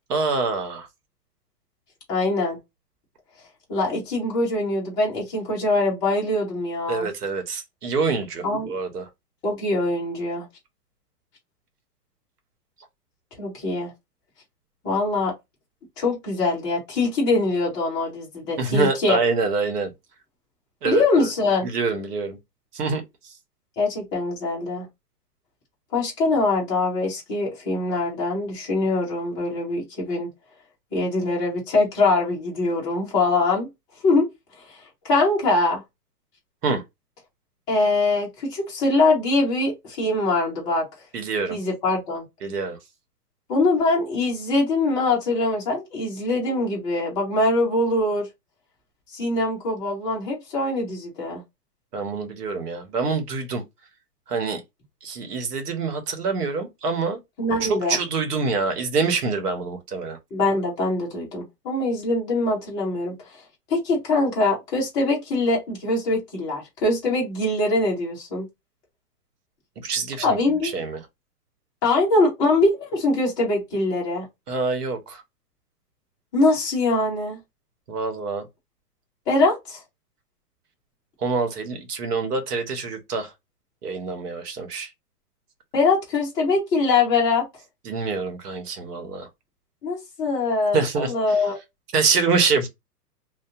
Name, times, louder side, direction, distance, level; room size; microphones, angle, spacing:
voice 1, 0.1-0.9 6.9-9.1 18.6-19.9 20.8-21.3 21.6-22.4 22.7-23.3 36.6-36.8 41.1-41.6 42.4-42.8 51.9-53.6 54.3-54.6 55.0-57.2 57.6-60.2 69.8-71.0 74.5-75.2 77.9-78.4 81.2-83.3 83.8-84.9 87.8-89.3 90.7-91.4 91.9-92.7, right 4 dB, 70° right, 1.0 m, -26 dB
voice 2, 2.1-2.6 3.7-7.1 8.4-8.7 9.4-10.5 13.4-13.9 14.8-15.3 16.0-19.2 20.8-21.7 23.8-24.9 25.9-30.3 30.9-33.7 34.0-34.3 34.7-34.8 35.0-35.8 37.7-40.8 41.5-42.2 43.5-48.3 49.1-51.4 57.4-58.0 60.3-63.1 63.7-68.4 70.2-70.7 71.8-74.2 76.3-77.4 79.3-79.8 85.7-87.5 89.8-91.6, left 2 dB, 10° left, 0.4 m, -23 dB
2.7 x 2.2 x 2.4 m
hypercardioid pair, 125°, 48 cm